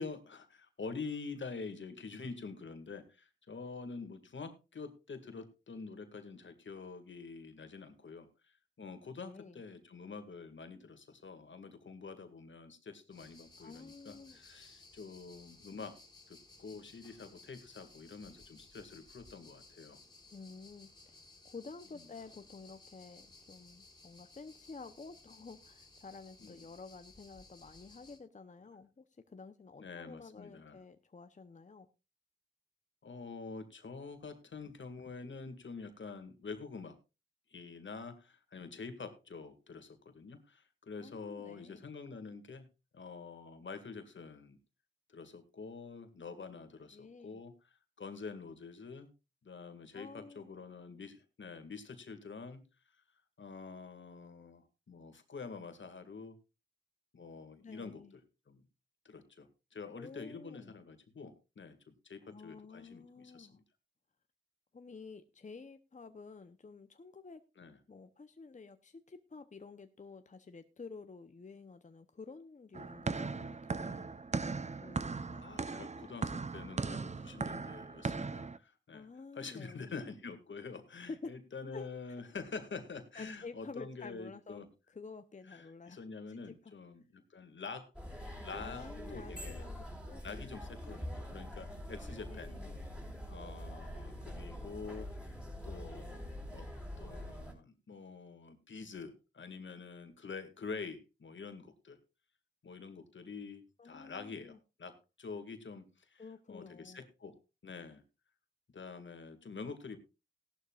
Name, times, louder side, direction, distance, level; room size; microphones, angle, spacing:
voice 1, 0.0-8.5 8.8-16.0 16.3-20.0 26.4-26.6 29.8-30.8 33.0-37.0 37.5-42.7 42.9-44.6 45.1-47.5 48.0-49.1 49.4-52.6 53.4-56.4 57.1-58.2 58.5-58.6 59.0-63.6 67.6-67.8 75.4-79.1 79.3-84.7 85.5-87.9 88.4-89.6 90.2-92.5 93.3-95.1 95.6-96.7 97.0-102.0 102.6-107.4 107.6-108.0 108.7-110.0, left 4 dB, 70° left, 2.1 m, -47 dB
voice 2, 9.2-9.6 13.6-14.4 20.3-21.2 21.4-31.9 41.0-41.9 46.9-47.4 49.9-50.5 57.6-58.2 59.9-60.7 62.3-63.6 64.7-67.4 67.9-74.0 74.8-75.7 78.9-80.0 81.1-81.3 81.7-82.2 83.1-86.0 86.3-86.7 88.6-90.5 92.3-92.8 103.8-104.6 106.2-107.0, left 4 dB, 40° left, 0.8 m, -51 dB
sound 1, 13.1-28.2, left 3 dB, 20° left, 3.3 m, -59 dB
sound 2, 72.7-78.6, right 4 dB, 35° right, 0.7 m, -38 dB
sound 3, 87.9-97.5, equal, 5° right, 4.9 m, -44 dB
17.0 x 12.0 x 2.4 m
wide cardioid pair, 75°, 20 cm